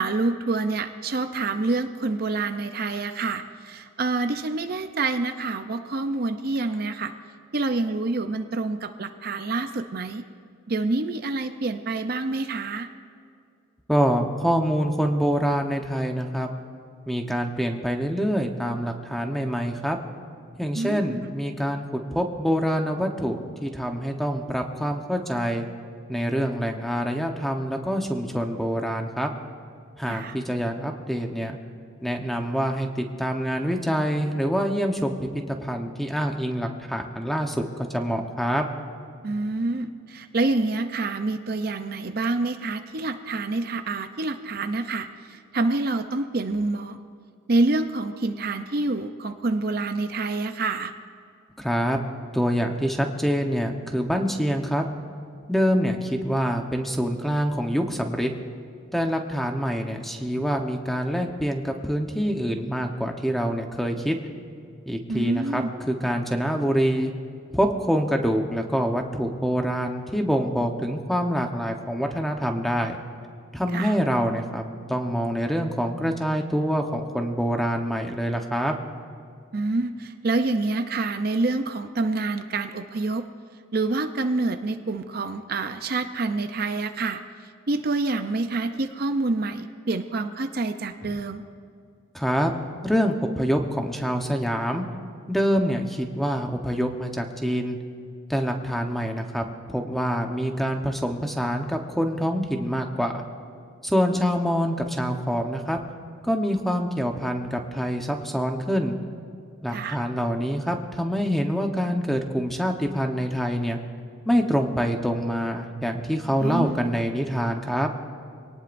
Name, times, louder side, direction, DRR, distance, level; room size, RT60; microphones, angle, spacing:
voice 1, 0.0-7.1 7.5-10.2 10.7-12.9 20.8-21.2 30.1-30.4 39.2-47.0 47.5-50.9 65.1-65.7 73.7-73.9 79.5-83.2 83.7-87.2 87.7-91.4 109.7-110.0 116.4-116.9, right 3 dB, 45° right, 8 dB, 0.6 m, -27 dB
voice 2, 13.9-16.5 17.1-20.0 20.6-21.8 22.1-25.6 26.1-29.3 30.0-31.6 32.0-37.6 37.9-38.6 51.6-52.0 52.3-54.8 55.5-58.3 58.9-64.1 64.8-67.1 67.5-73.0 73.5-78.8 92.1-92.5 92.8-94.8 95.3-97.8 98.3-99.4 99.7-103.2 103.8-105.8 106.2-109.0 109.6-113.8 114.2-117.9, equal, ahead, 3 dB, 1.0 m, -25 dB
25.0 x 18.5 x 2.6 m, 2.4 s
head